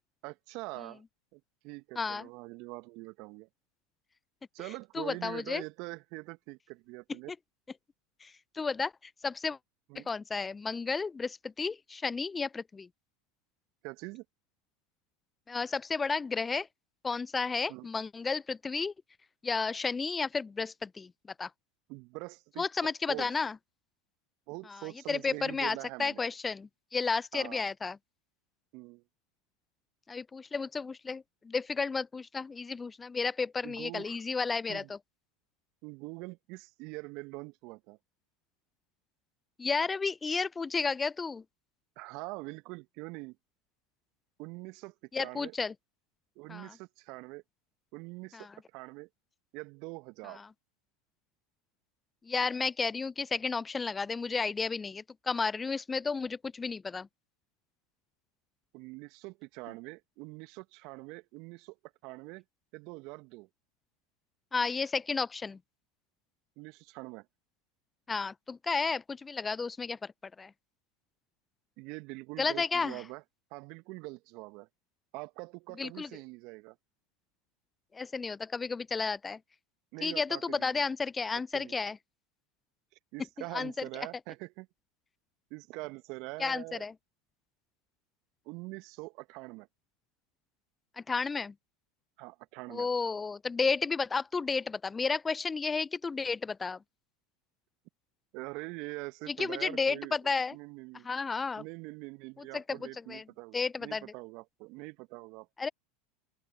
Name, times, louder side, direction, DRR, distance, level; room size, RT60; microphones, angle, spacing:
voice 1, 0.2-1.0 1.3-3.5 4.5-7.3 9.9-10.1 13.8-14.2 17.7-17.9 21.9-22.6 23.1-23.3 24.5-26.2 27.3-27.7 28.7-29.0 33.6-34.2 34.7-34.9 35.8-38.0 42.0-43.3 44.4-45.5 46.3-47.4 47.9-48.5 48.7-49.1 49.5-50.4 58.7-61.8 62.0-62.4 62.7-63.5 66.6-67.2 71.8-73.2 73.5-74.7 75.1-76.8 79.9-80.8 81.5-81.7 83.1-84.7 85.5-86.8 88.4-89.7 92.2-92.9 98.3-100.2 100.5-101.1 101.6-105.5, right 25 dB, 55° right, 1.4 m, -44 dB
voice 2, 2.0-2.3 4.9-5.6 8.2-9.6 10.1-12.9 15.5-16.7 17.0-18.9 19.4-21.1 21.4-21.5 22.6-23.6 24.7-28.0 30.1-35.0 39.6-41.4 45.1-45.7 46.5-46.8 48.3-48.5 52.2-57.1 64.5-65.6 68.1-70.1 70.4-70.5 72.4-73.0 75.8-76.1 77.9-79.4 80.0-82.0 83.5-83.9 86.4-86.9 91.0-91.5 92.7-96.8 99.3-100.5 101.0-101.6 102.5-103.2 103.5-104.0 105.6-105.7, left 4 dB, 20° left, 0.6 m, -32 dB
open air
hypercardioid pair, 80°, 0 cm